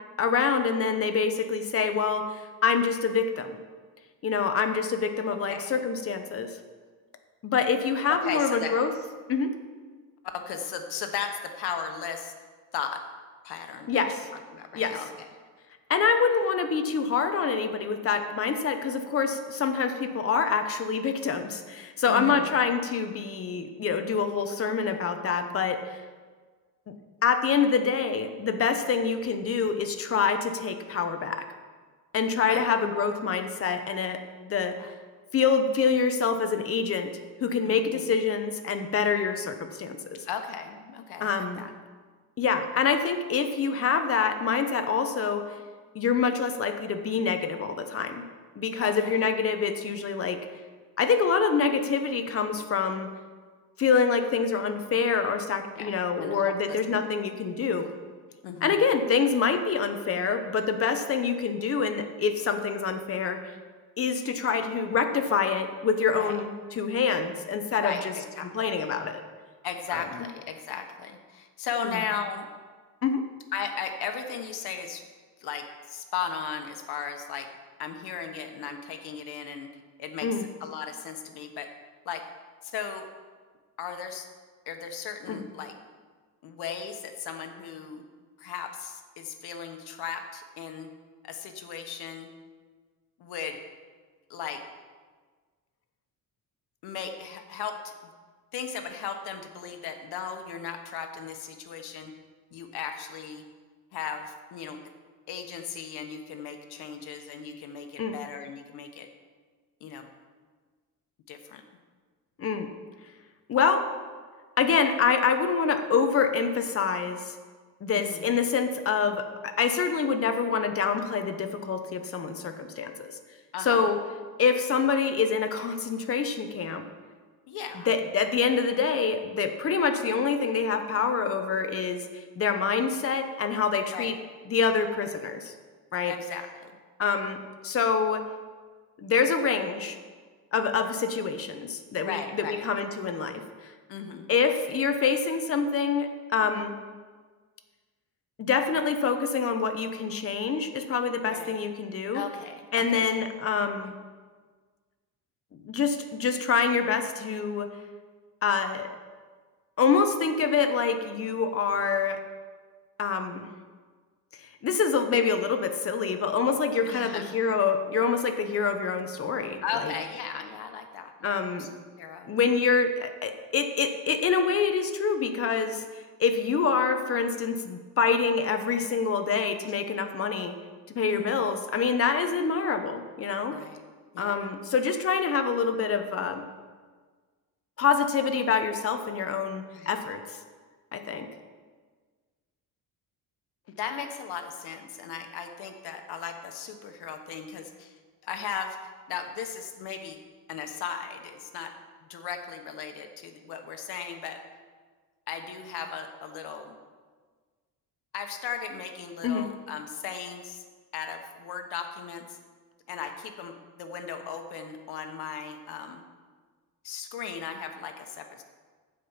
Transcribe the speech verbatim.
around and then they basically say, "Well, I'm just a victim. You know, I'm just a victim of, like, Okay. circumstances." But if you have Okay, more of so a that growth Mhm. okay, so so that's the powerless thought pattern that you're Yes. talking about right now. Yes. Okay. And I wouldn't wanna be too hard on anybody with that mindset, because of course, sometimes people are actually victims. So I'm not Mhm. trying to be, you know, do a whole sermon about that, but at the end of the day, the best thing you can do is try to take power back and try to Right. have a growth mindset and a the feel feel yourself as an agent who can make Mhm. decisions and better your circumstances. Okay. Okay, I like that. Um, yeah, and I think if you have that mindset also, you're much less likely to be negative all the time. Because if you're Okay. negative, it's usually like I think a lot of negativity comes from feeling like things are unfair or stack you Yeah, know, and or that there's hopelessness. nothing you can do. And Mhm. again, things might be unfair, but the best thing you can do and if something's unfair is to try to rectify it with your Right. own two hands instead of Right, just exactly. complaining about it. Um Exactly, exactly. So Mm. now Mhm. I I everything you say is, like, spot on as far as, like, I'm hearing it and I'm taking it in, and it makes a lot of Mm. sense to me, but, like, so are there s are there certain, like, Mhm. ways that someone who perhaps is feeling trapped in a situation would, like make he helped things that would help them to believe that, "No, you're not trapped in this situation. You actually have, you know, agency, and you can make changes, and you can make it better, and you can Mm. make it, you know" "different." Mm. Well, again, I I wouldn't wanna overemphasize this in Mhm. the sense of I I certainly would never wanna downplay the difficulty of someone's circumstances. Uh-huh. So, if somebody is in a concentration camp, Yeah. that at the end of the day, that pretty much the only thing they have power over is their mindset and how they Right. treat the other prisoners, right? Exactly. Um, so there's a range of of situations that we Right, that we right. come into in life. Mhm. If you're facing something, um definitely focusing on what you can change is probably the best thing Right. you can do, Okay, and okay, so then, um just just trying your best to, uh, almost think of it like you are, um this is a maybe a little bit silly, but almost like you're kind of the hero you're almost like the hero of your own story, like Okay, yeah, yeah, I like that. um, Superhero. when you're eh eh it it it in a way, it is true because if you are, for instance, fighting every single day to make enough money to pay your Mhm. bills, I mean, that is admirable, you know? Right. Yeah. Um, so just trying to have a little bit of, um positivity about yourself and your own efforts, I think. That makes a lot of sense, and I I think that I like the superhero thing 'cause I have now this is maybe an aside, it's not directly related to th what we're saying, but I do have a a little I've started making little, um, Mhm. sayings out of Word documents, and I keep 'em the window open on my, um, screen. I have, like, a separate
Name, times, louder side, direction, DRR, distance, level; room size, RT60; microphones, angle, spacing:
voice 1, 0.2-3.6 4.2-6.6 7.4-8.9 9.3-9.5 13.9-14.3 14.7-14.9 15.9-26.0 27.2-31.5 32.1-34.8 35.3-37.1 37.4-40.2 41.2-41.6 42.4-45.6 45.9-48.2 48.6-50.5 51.0-53.1 53.8-57.9 58.6-63.5 64.0-68.1 68.5-69.2 69.9-70.1 73.0-73.2 80.2-80.4 85.3-85.4 108.0-108.2 112.4-112.7 113.5-113.9 114.6-117.3 117.8-123.2 123.6-124.0 124.4-126.8 127.7-134.2 134.5-135.5 135.9-136.1 137.0-137.4 137.6-138.2 139.0-140.0 140.5-143.7 144.3-146.8 148.4-152.2 152.7-153.9 155.6-157.7 158.4-158.9 159.8-162.2 163.0-163.5 164.4-169.9 171.2-171.7 172.3-180.6 180.9-183.6 184.2-186.4 187.8-190.4 190.9-191.3 209.2-209.5, left 6 dB, 35° left, 8 dB, 0.9 m, -26 dB
voice 2, 8.1-8.8 10.3-12.3 12.7-13.1 13.4-14.0 14.5-15.3 22.1-22.5 32.4-32.7 34.8-34.9 37.6-38.1 40.3-41.7 48.8-49.2 55.7-57.0 57.7-57.9 58.4-58.8 66.1-66.4 67.8-68.7 69.6-72.5 73.5-75.0 75.4-77.5 77.8-79.7 80.0-80.3 80.6-81.7 82.0-82.2 82.6-83.1 83.8-84.3 84.7-85.7 86.4-88.0 88.4-90.9 91.2-92.3 93.2-93.6 94.3-94.6 96.8-98.1 98.5-102.1 102.5-103.4 103.9-104.8 105.3-109.1 109.8-110.1 111.3-111.6 117.9-118.3 123.5-123.9 127.5-127.9 133.9-134.1 136.1-136.7 142.0-142.6 143.9-144.3 151.2-151.6 152.1-153.3 166.8-167.4 169.6-171.3 171.6-171.7 172.0-172.3 181.1-181.5 183.5-183.8 184.1-184.4 189.7-189.9 193.7-198.8 199.1-200.2 200.5-201.7 202.1-204.4 205.3-206.7 208.1-210.6 210.9-212.4 212.9-216.0 216.8-218.4, left 7 dB, 90° left, 6 dB, 1.2 m, -36 dB
15.0 x 5.2 x 5.7 m, 1.5 s
cardioid pair, 155°, 38 cm